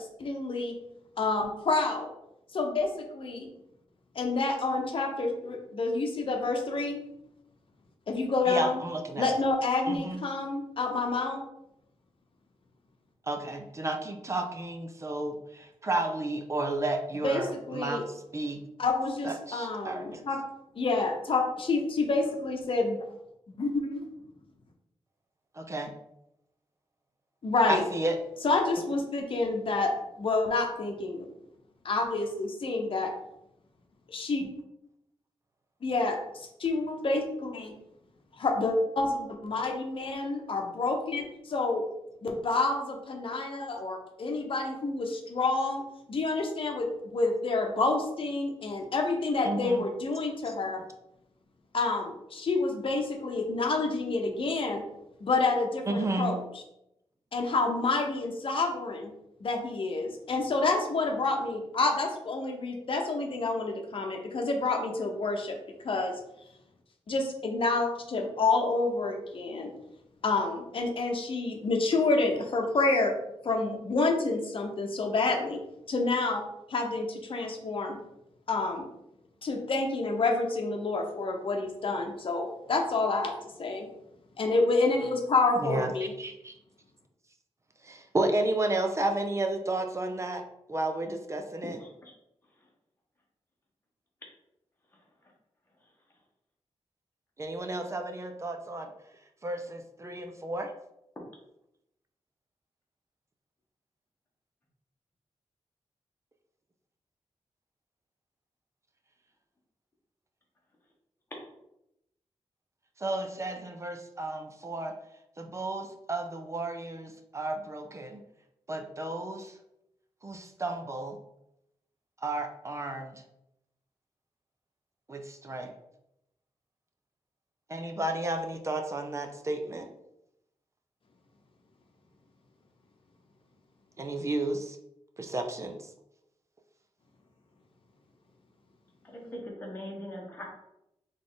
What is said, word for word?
exceedingly um, proud. So basically, and that on chapter three, you see the verse three? If you go down, yeah, I'm looking at let it. No agony mm-hmm. come out my mouth. Okay, did I keep talking so proudly, or let your basically, mouth speak? I was just, um, talk, yeah, talk. She she basically said, okay, right. I see it. So I just was thinking that, well, not thinking, obviously seeing that she, yeah, she was basically her, the bones of the mighty man are broken. So the bowels of Peninnah or anybody who was strong, do you understand, with, with their boasting and everything that mm-hmm. they were doing to her, um, she was basically acknowledging it again, but at a different mm-hmm. approach, and how mighty and sovereign that he is. And so that's what it brought me, I, that's the only re- that's the only thing I wanted to comment, because it brought me to worship, because just acknowledged him all over again. Um, and, and she matured in her prayer from wanting something so badly to now having to transform um, to thanking and reverencing the Lord for what he's done. So that's all I have to say. And it, and it was powerful yeah. for me. Will anyone else have any other thoughts on that while we're discussing it? Anyone else have any other thoughts on verses three and four? So it says in verse um, four, the bows of the warriors are broken, but those who stumble are armed with strength. Anybody have any thoughts on that statement? Any views, perceptions? I just think it's amazing and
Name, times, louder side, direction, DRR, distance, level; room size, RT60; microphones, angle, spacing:
voice 1, 0.2-0.7 1.2-2.1 2.5-3.5 4.1-7.0 8.1-8.8 9.2-11.4 17.2-18.0 18.8-20.4 20.8-23.0 23.5-24.0 27.4-27.8 28.4-29.9 30.2-31.3 31.8-33.1 34.1-34.5 35.8-37.7 38.4-41.8 42.2-45.8 46.1-50.8 51.7-54.8 55.2-56.4 57.3-59.1 59.4-65.6 65.8-66.1 67.1-69.7 70.2-73.1 73.4-75.6 75.9-76.4 76.7-78.0 78.5-78.8 79.4-83.3 83.6-83.9 84.4-86.1, left 3 dB, 55° left, 2 dB, 0.8 m, -28 dB
voice 2, 8.5-9.3 9.9-10.2 13.3-18.6 19.2-20.2 25.6-25.9 27.7-28.2 49.4-49.8 50.4-50.5 55.9-56.3 85.6-85.9 86.2-86.5 87.8-90.4 90.7-91.8 97.4-98.9 99.4-100.7 113.0-114.9 115.4-118.2 118.7-119.5 120.2-121.2 122.2-123.2 125.1-125.7 127.7-129.9 134.0-134.8 135.2-135.8, right 2 dB, 25° right, 4 dB, 0.4 m, -32 dB
voice 3, 91.8-92.1 139.0-140.5, equal, 20° left, -3 dB, 1.2 m, -41 dB
4.0 x 3.2 x 3.9 m, 0.82 s
wide cardioid pair, 175°, 11 cm